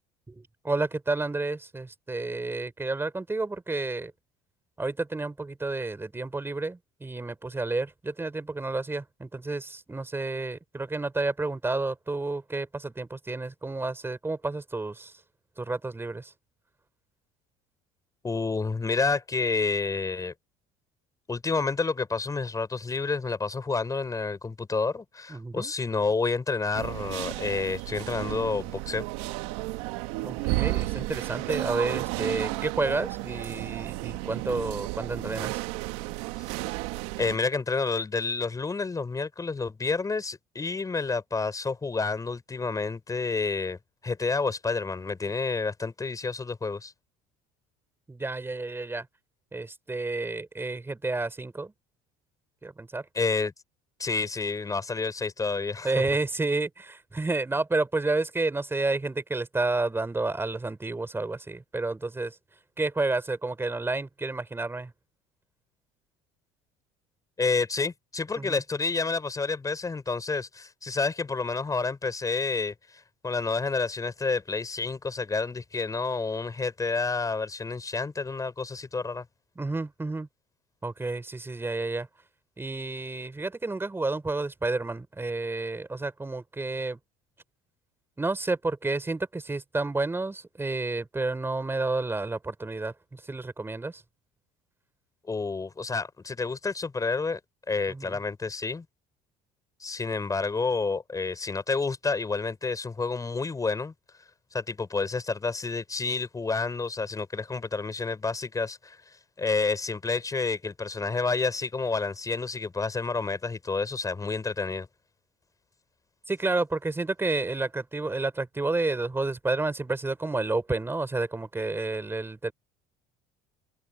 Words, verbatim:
Hola, ¿qué tal Andrés? Este, quería hablar contigo porque ahorita tenía un poquito de, de tiempo libre y me puse a leer. Ya tenía tiempo que no lo hacía, entonces no sé, creo que no te había preguntado, ¿tú qué pasatiempos tienes? ¿Cómo haces, cómo pasas tus, tus ratos libres? Uh, mira que últimamente lo que paso en mis ratos libres me la paso jugando en el computador o Ujú. si no voy a entrenar, eh, estoy entrenando boxeo. Ok, está interesante. A ver, este, ¿qué juegas y, y cuánto, cuánto entrenas? Eh, mira que entreno lo- de los lunes, los miércoles, los viernes y me la paso jugando últimamente eh, G T A o Spider-Man. Me tiene bastante vicioso de juegos. Ya, ya, ya, ya, ya. Este, eh, G T A cinco, quiero pensar. Eh, sí, sí, no ha salido el seis todavía. Eh, sí, no, pero pues ya ves que, no sé, hay gente que le está dando a, a los antiguos o algo así, pero entonces, ¿qué juegas? Eh, Como que en online, quiero imaginarme. Eh, sí, sí, porque la Ujú. historia ya me la pasé varias veces, entonces, si sabes que por lo menos ahora empecé con la nueva generación este de Play cinco sacaron disque, no, un G T A versión Enchanted, una cosa así toda rara. Ujú, ujú. Ok, sí, sí, ya, ya, ya. Y fíjate que nunca he jugado un juego de Spider-Man, eh, o sea, como que, no sé por qué, siento que sí están buenos, eh, pero no me he dado la, la oportunidad. ¿Sí los recomiendas? O, o sea, si te gusta el superhéroe, eh, Ujú. claramente sí. Sin embargo, eh, si no te gusta, igualmente es un juego muy bueno. O sea, tipo, puedes estar así de chill jugando, o sea, si no quieres completar misiones básicas. Eh, el simple hecho de que el personaje vaya así como balanceándose y que puedas hacer marometas y todo eso, o sea, es muy entretenido. Sí, claro, porque siento que el atractivo, el atractivo de los juegos de Spider-Man siempre ha sido como el open, ¿no? O sea, de como que el, el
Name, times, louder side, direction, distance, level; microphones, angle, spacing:
voice 1, 0.3-4.1 4.8-15.1 15.6-16.3 25.3-25.7 30.2-35.6 48.1-49.1 49.5-51.7 52.6-53.0 55.8-62.3 62.8-64.9 68.4-68.6 79.6-80.3 80.8-82.1 82.6-87.0 88.2-94.0 97.9-98.2 116.3-122.5, right 3 dB, 15° right, 4.6 m, -30 dB
voice 2, 18.2-20.3 21.3-29.0 37.2-46.9 53.1-53.5 54.0-56.0 67.4-79.2 95.3-97.4 97.7-98.9 99.8-103.9 104.5-114.9, left 4 dB, 20° left, 5.7 m, -29 dB
sound 1, 26.7-37.4, right 21 dB, 85° right, 2.1 m, -33 dB
supercardioid pair, 100°, 16 cm